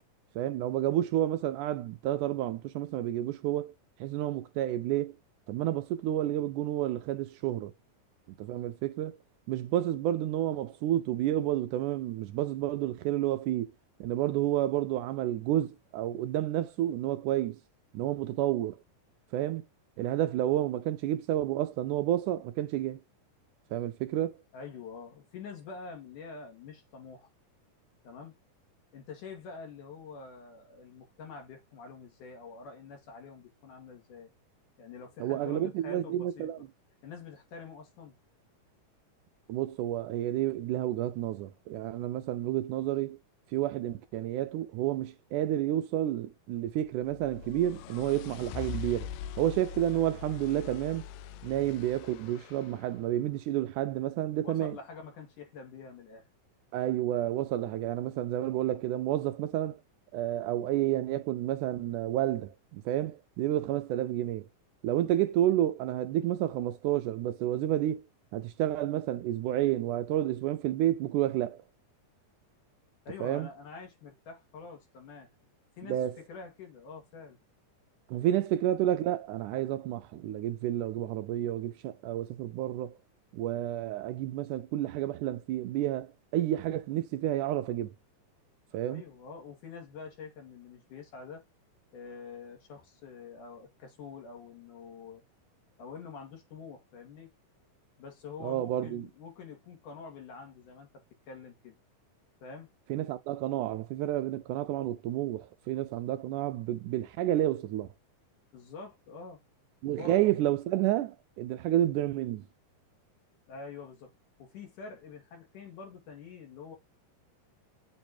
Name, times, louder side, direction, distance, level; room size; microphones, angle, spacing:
voice 1, 0.4-3.7 4.0-5.2 5.5-7.7 8.4-9.2 9.5-13.7 14.0-17.6 17.9-18.8 19.3-19.6 20.0-23.0 23.7-24.3 35.2-36.6 39.5-43.2 43.5-49.1 49.4-51.1 51.4-54.8 56.7-59.8 60.1-64.5 64.8-68.0 68.3-71.6 73.2-73.5 75.9-76.1 78.1-83.0 83.3-87.9 88.7-89.0 98.4-99.1 102.9-107.9 109.8-112.4, right 13 dB, 80° right, 2.0 m, -30 dB
voice 2, 24.5-27.3 28.0-28.4 28.9-34.3 34.8-36.7 37.0-38.2 54.4-56.3 73.1-75.3 75.8-76.0 76.3-77.4 78.2-78.3 88.9-91.4 91.9-95.2 95.8-97.3 98.0-101.8 102.4-102.7 108.5-109.4 109.9-110.3 113.5-114.1 114.4-116.8, left 5 dB, 70° left, 3.6 m, -46 dB
sound 1, 46.9-53.0, left 10 dB, 85° left, 2.1 m, -42 dB
7.7 x 3.2 x 4.3 m
omnidirectional pair, 3.8 m